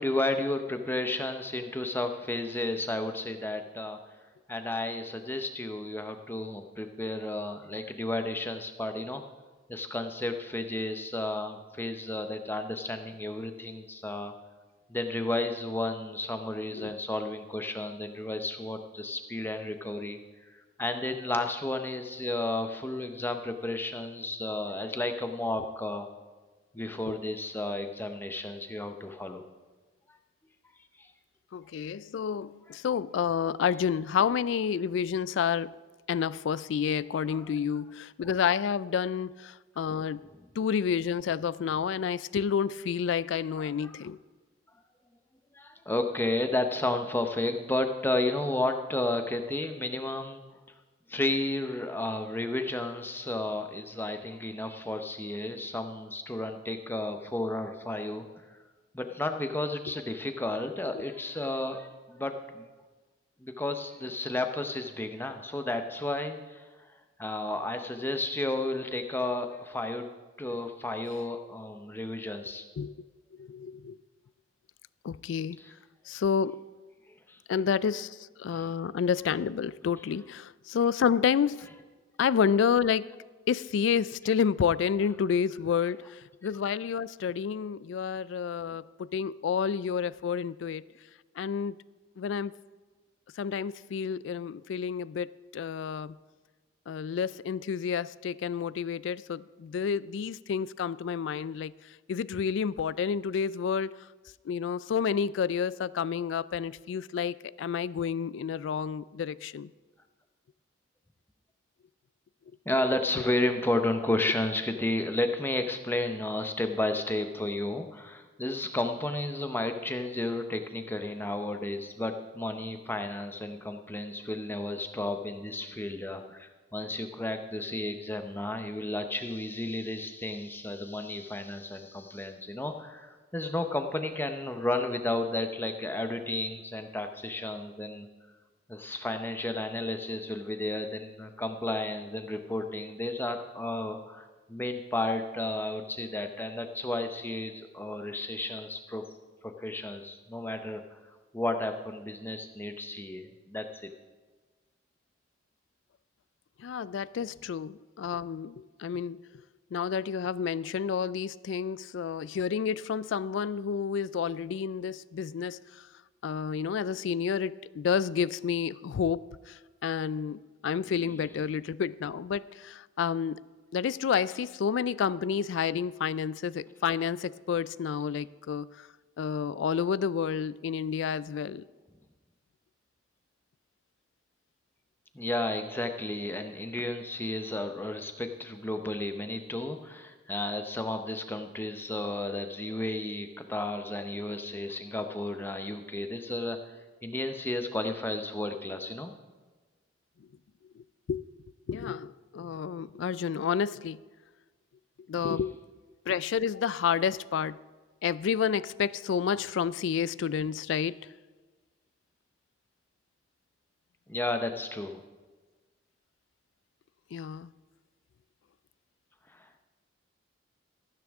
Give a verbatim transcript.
divide your preparations into some phases, I would say that, uh, and I suggest you you have to prepare uh, like dividations part, you know, this concept phases, uh, phase uh, that understanding everything's, uh, then revise one summaries and solving question, then revise what the speed and recovery, and then last one is uh, full exam preparations, uh, as like a mock, uh, before this uh, examinations you have to follow. Okay, so so uh, Arjun, how many revisions are enough for C A according to you? Because I have done uh, two revisions as of now, and I still don't feel like I know anything. Okay, that sounds perfect. But uh, you know what, uh, Kathy? Minimum three uh, revisions uh, is, I think, enough for C A. Some student take uh, four or five, but not because it's difficult. Uh, it's uh, but because the syllabus is big, na. So that's why uh, I suggest you will take a five to five um, revisions. Okay, so and that is uh, understandable totally. So sometimes I wonder, like, is C A still important in today's world? Because while you are studying, you are uh, putting all your effort into it, and when I'm f- sometimes feel um, feeling a bit uh, uh, less enthusiastic and motivated, so the, these things come to my mind, like, is it really important in today's world? S- you know, so many careers are coming up and it feels like, am I going in a wrong direction? Yeah, that's a very important question, Shruti. Let me explain uh, step by step for you. These companies might change their technically nowadays, but money, finance, and complaints will never stop in this field. Uh, once you crack the C A exam, now you will achieve easily these things, uh, the money, finance, and complaints. You know, there's no company can run without that, like auditings and taxations, and this financial analysis will be there, then uh, compliance and reporting. These are uh, main part, uh, I would say that, and that's why she is uh, recessions prof- professions. No matter what happen, business needs C A. That's it. Yeah, that is true. Um, I mean, now that you have mentioned all these things, uh, hearing it from someone who is already in this business, uh, you know, as a senior, it does gives me hope, and I'm feeling better a little bit now. But um, that is true. I see so many companies hiring finances, finance experts now, like uh, uh, all over the world, in India as well. Yeah, exactly. And Indian C As are are respected globally. Many too. Uh, some of these countries, uh, that's U A E, Qatar, and U S A, Singapore, uh, U K. These are Indian C As qualifies world class. You know. Yeah, uh, Arjun, honestly, the pressure is the hardest part. Everyone expects so much from C A students, right? Yeah, that's true. Yeah.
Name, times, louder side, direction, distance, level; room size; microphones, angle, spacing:
voice 1, 0.0-4.0 4.5-9.2 9.7-14.3 14.9-20.2 20.8-26.1 26.7-29.4 31.0-31.1 37.3-37.5 43.5-44.0 45.5-50.4 51.1-58.2 58.9-62.7 63.4-66.6 67.2-70.1 70.4-72.6 75.6-75.7 77.3-77.4 78.5-78.7 112.7-138.1 138.7-149.0 149.4-150.8 151.3-153.9 185.1-199.1 205.2-205.3 214.1-215.0 219.3-219.6, left 2 dB, 10° left, 0.7 m, -32 dB
voice 2, 31.5-35.8 36.1-40.2 40.6-44.2 60.9-61.0 72.8-73.1 73.4-74.0 75.0-75.6 76.1-76.6 77.5-81.7 82.2-83.1 83.5-90.8 91.4-91.8 92.2-92.5 93.4-96.2 96.9-101.7 102.1-104.1 104.5-109.7 156.6-159.4 159.7-165.8 166.2-173.4 173.7-178.9 179.2-181.6 200.8-200.9 201.1-201.2 201.7-204.0 205.1-205.5 206.1-207.6 208.0-211.0 217.1-217.5, left 7 dB, 80° left, 0.3 m, -30 dB
14.0 x 12.5 x 3.5 m
head